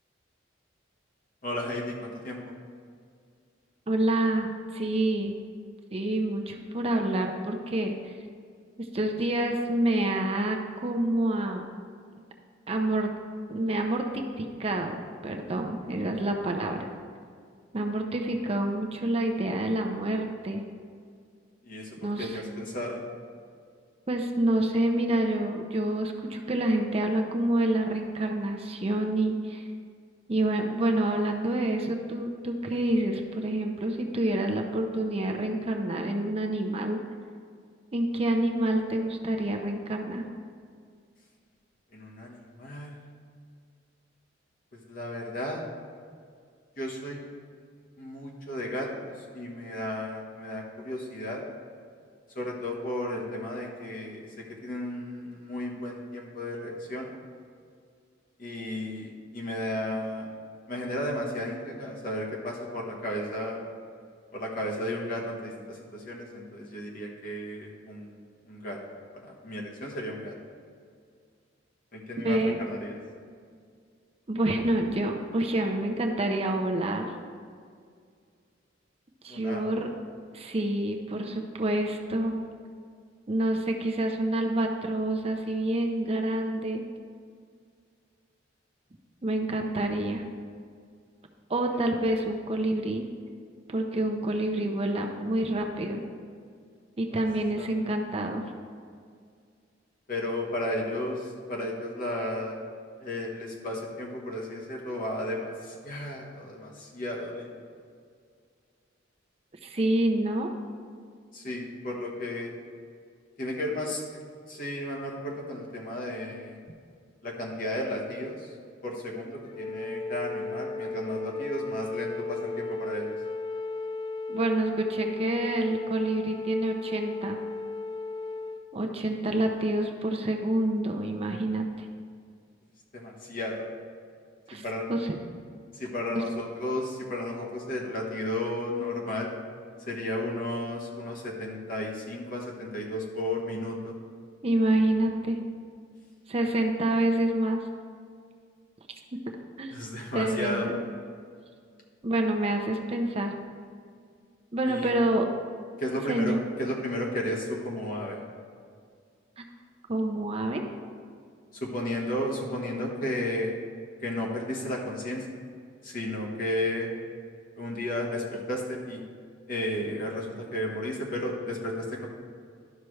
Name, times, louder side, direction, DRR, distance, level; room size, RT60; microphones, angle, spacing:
voice 1, 1.4-2.5 21.6-23.0 41.9-43.1 44.9-45.6 46.8-47.3 48.0-51.4 52.3-57.1 58.4-60.3 60.7-63.6 64.3-68.2 68.5-68.8 69.2-70.3 71.9-73.0 79.3-79.7 97.1-97.2 97.6-97.7 100.1-102.6 103.0-107.5 111.3-112.5 113.4-114.2 114.5-116.6 117.2-118.4 118.8-123.1 132.9-133.7 134.6-134.9 135.7-139.3 139.9-143.9 149.7-150.7 154.7-154.9 155.8-158.2 161.6-163.5 164.0-165.4 165.8-166.9 167.6-169.0 169.5-172.1, left 1 dB, 50° left, -2 dB, 1.4 m, -33 dB
voice 2, 3.9-5.4 5.9-8.1 8.8-11.7 12.7-13.1 13.5-15.0 15.2-16.9 17.7-20.6 22.0-22.4 24.1-29.6 30.3-37.0 37.9-40.2 72.2-72.7 74.3-77.1 79.2-79.9 80.3-82.4 83.3-86.9 89.2-90.2 91.5-93.1 93.7-96.0 97.0-98.4 109.6-110.5 124.3-127.4 128.7-131.9 134.5-135.2 136.1-136.2 144.4-145.4 146.3-147.6 149.6-149.8 150.1-150.8 152.0-153.3 154.5-155.3 156.1-156.4 159.4-159.5 159.9-160.6, right 1 dB, 30° right, 3 dB, 0.6 m, -27 dB
Wind instrument woodwind instrument, 119.5-128.6, left 3 dB, 25° left, 0.4 m, -35 dB
12.0 x 5.8 x 3.2 m, 2.1 s
head